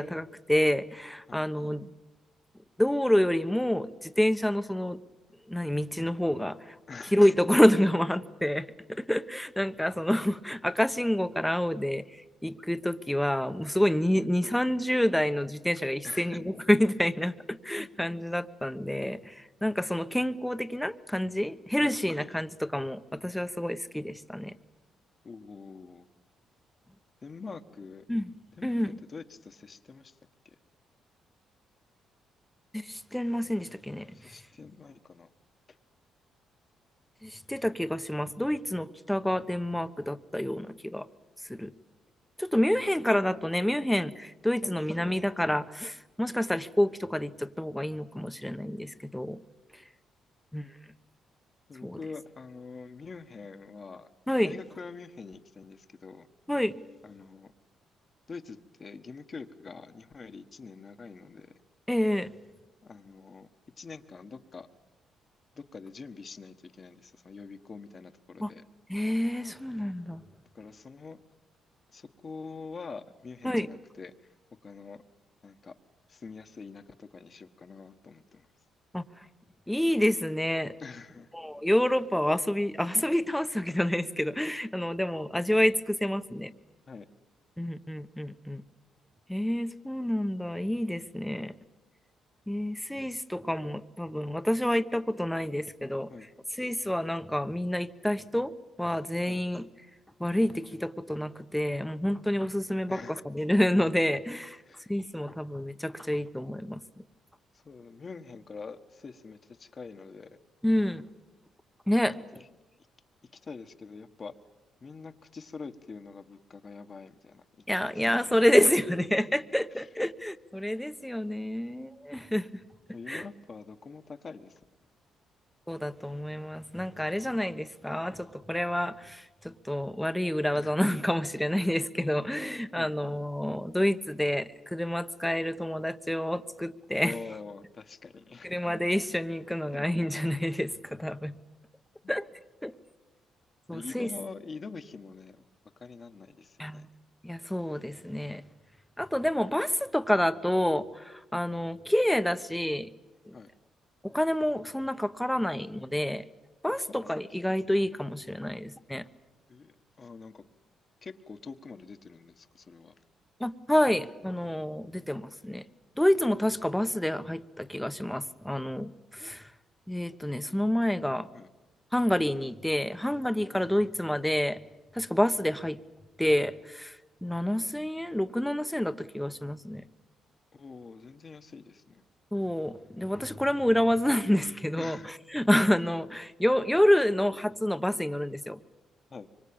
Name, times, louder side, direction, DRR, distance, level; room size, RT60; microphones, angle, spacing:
voice 1, 0.0-1.9 2.8-5.0 5.5-6.7 7.1-24.5 28.1-28.3 28.6-28.9 32.7-34.1 37.2-41.1 41.5-41.7 42.4-49.4 50.5-50.7 51.8-52.0 54.3-54.5 56.5-56.7 61.9-62.3 68.4-68.5 68.9-70.2 73.4-73.7 78.9-79.0 79.7-80.8 81.3-86.5 87.6-88.6 89.3-91.5 92.5-96.1 96.6-98.5 98.8-99.7 100.2-104.6 104.9-106.8 110.6-111.0 111.9-112.2 117.7-122.6 123.1-123.2 125.7-137.1 138.4-141.3 142.1-142.3 142.6-142.7 143.7-144.1 146.6-146.9 147.2-148.4 149.0-152.9 154.0-156.2 156.6-159.0 163.4-165.6 166.0-169.5 169.9-171.3 171.9-174.6 174.9-175.8 176.2-177.0 177.2-179.8 182.3-185.0 185.3-188.6, left 1 dB, 5° left, 11 dB, 1.1 m, -28 dB
voice 2, 6.9-7.2 14.1-14.3 16.0-16.4 17.8-17.9 21.8-22.0 25.2-26.1 27.2-28.0 28.6-28.7 29.1-30.2 30.4-30.5 34.1-35.3 42.7-42.9 44.6-45.3 51.7-54.1 54.4-56.3 57.0-57.5 58.3-61.5 62.8-63.5 63.8-64.7 65.5-68.6 70.5-71.2 71.9-74.3 74.6-75.0 75.4-75.7 76.1-78.5 80.8-81.3 86.9-87.1 96.1-96.3 99.3-99.4 102.9-103.2 104.6-104.9 107.5-110.4 112.1-112.4 113.3-114.4 114.8-118.6 119.8-119.9 122.9-124.6 130.5-130.7 132.8-132.9 137.0-138.6 139.7-139.9 142.0-142.1 143.7-145.4 145.8-146.9 153.3-153.5 156.6-157.3 159.5-160.4 161.0-162.9 171.3-171.5 173.5-173.7 180.5-182.0 184.8-185.1 189.1-189.3, left 4 dB, 40° left, 9 dB, 1.4 m, -45 dB
25.0 x 24.0 x 8.8 m, 1.1 s
cardioid pair, 90°, 0 cm